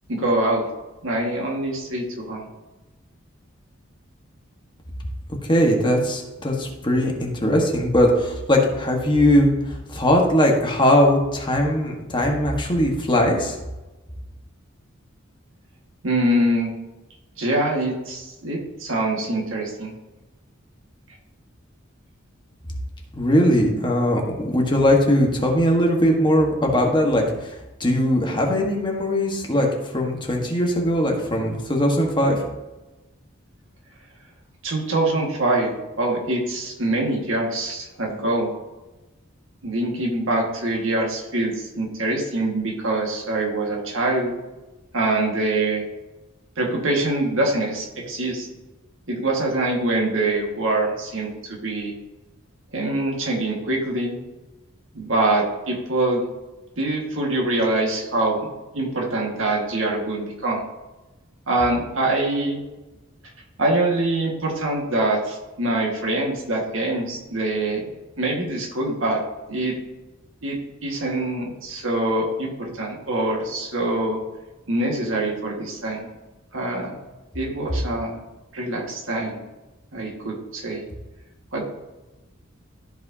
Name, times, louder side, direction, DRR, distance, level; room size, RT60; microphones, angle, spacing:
voice 1, 0.1-0.6 1.0-2.5 16.0-16.7 17.4-19.9 34.6-38.5 39.6-44.3 44.9-45.9 46.6-48.5 49.1-51.9 52.7-54.2 54.9-56.2 56.8-58.5 58.7-60.6 61.5-62.6 63.6-67.9 68.2-69.2 69.5-69.8 70.4-74.2 74.7-76.1 76.5-76.9 77.3-78.2 78.5-79.4 79.9-80.8 81.5-81.6, right 2 dB, 75° right, 0 dB, 1.8 m, -24 dB
voice 2, 5.4-9.5 9.9-13.6 23.1-27.2 27.8-29.7 29.9-32.4, equal, 25° left, 0 dB, 1.4 m, -20 dB
13.5 x 5.2 x 2.8 m, 1.1 s
head